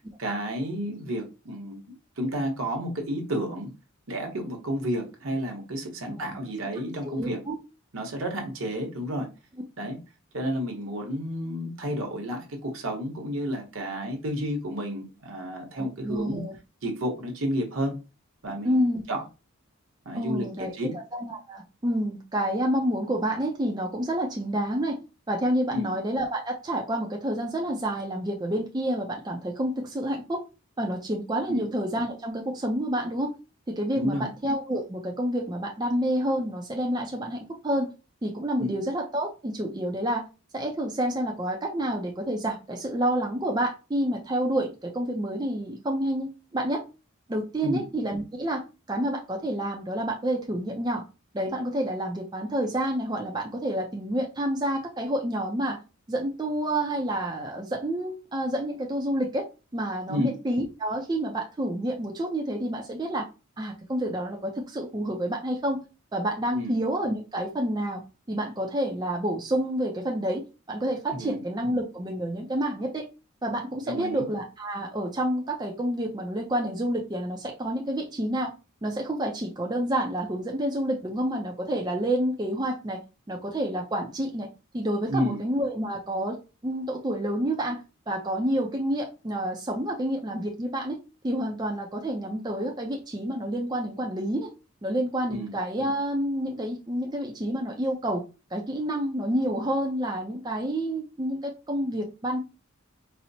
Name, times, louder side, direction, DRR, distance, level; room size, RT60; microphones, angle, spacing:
voice 1, 0.2-1.8 2.2-3.7 4.1-7.4 7.9-9.3 9.8-10.0 10.3-16.4 16.8-17.9 18.4-18.8 19.1-19.2 20.0-21.0 25.7-25.9 31.5-31.7 33.9-34.3 38.6-38.7 47.6-47.9 60.1-60.3 66.5-66.7 71.1-71.4 73.9-74.2 85.1-85.4 95.3-95.5, equal, 75° right, 3 dB, 0.9 m, -31 dB
voice 2, 7.0-7.6 15.8-16.6 18.6-19.0 20.1-20.7 21.1-25.0 25.3-30.4 30.8-33.3 33.7-37.4 37.6-37.9 38.2-40.2 40.5-46.8 47.3-48.6 48.9-51.0 51.3-55.8 56.1-59.4 59.7-63.3 63.6-65.8 66.1-68.0 68.3-73.1 73.4-78.5 78.8-83.0 83.3-84.5 84.7-87.8 88.1-91.0 91.2-94.5 94.8-98.2 98.5-102.4, right 1 dB, 20° right, 0 dB, 0.4 m, -29 dB
4.2 x 2.0 x 2.6 m, 0.30 s
head